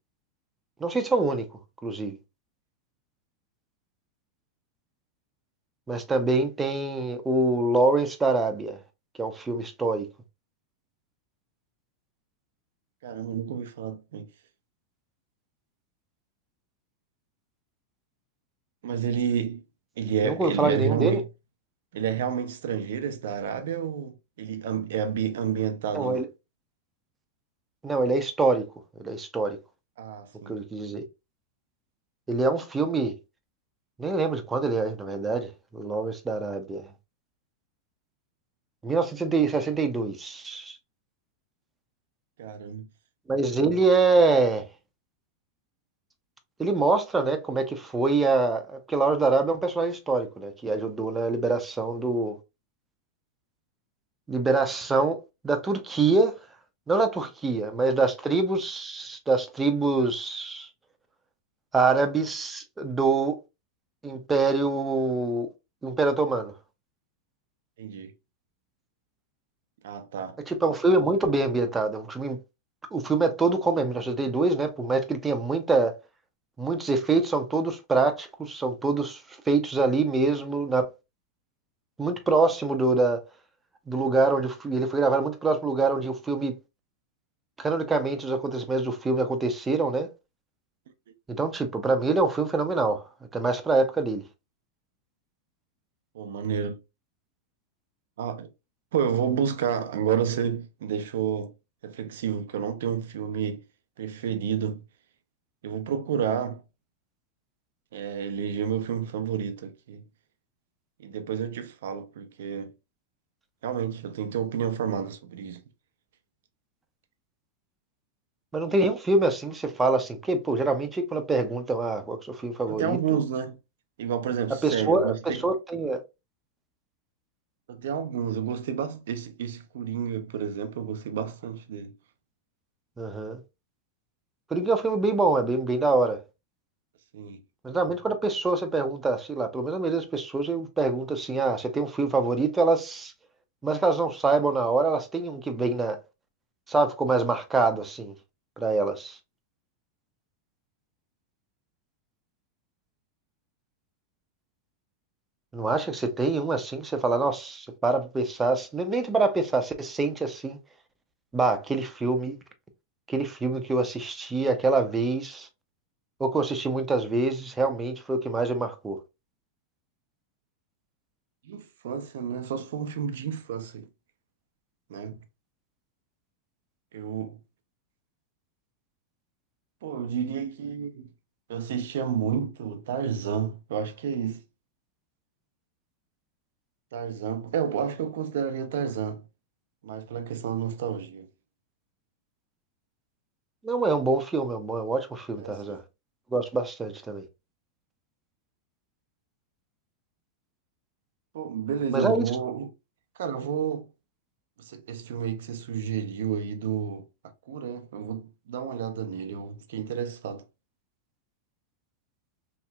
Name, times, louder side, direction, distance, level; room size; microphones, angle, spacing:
voice 1, 0.8-1.5 1.8-2.2 5.9-8.8 9.2-10.1 20.2-21.2 25.9-26.3 27.8-28.6 29.0-29.6 30.5-31.0 32.3-33.1 34.0-36.8 38.8-40.8 43.3-44.6 46.6-52.4 54.3-56.4 56.9-60.7 61.7-63.4 64.0-65.5 65.8-66.5 70.5-72.4 72.9-76.0 76.6-80.9 82.0-83.2 83.9-86.6 87.6-90.1 91.3-93.0 93.3-94.2 118.5-123.0 124.6-125.1 125.4-126.0 133.0-133.4 134.5-136.2 137.6-143.1 143.6-146.0 146.7-148.1 148.6-149.2 155.5-160.6 161.3-162.4 163.1-165.5 166.2-169.0 193.6-195.8 196.3-197.2 201.9-202.3, right 3 dB, 10° right, 0.5 m, -25 dB
voice 2, 13.0-14.3 18.8-19.6 20.0-21.3 21.9-26.2 30.0-30.6 42.4-42.9 67.8-68.1 69.8-70.4 96.1-96.8 98.2-98.5 98.9-101.5 101.8-103.6 104.0-104.8 105.6-106.6 107.9-110.0 111.0-112.7 113.6-115.6 122.7-123.6 124.0-125.4 127.7-131.9 137.1-137.4 171.4-173.9 174.9-175.2 176.9-177.4 179.8-181.1 181.5-184.4 186.9-189.2 189.8-191.3 195.4-195.8 201.3-202.7 203.2-203.9 204.6-207.1 207.5-210.4, right 8 dB, 80° right, 0.5 m, -30 dB
3.1 x 2.9 x 2.3 m
supercardioid pair, 160°, 0 cm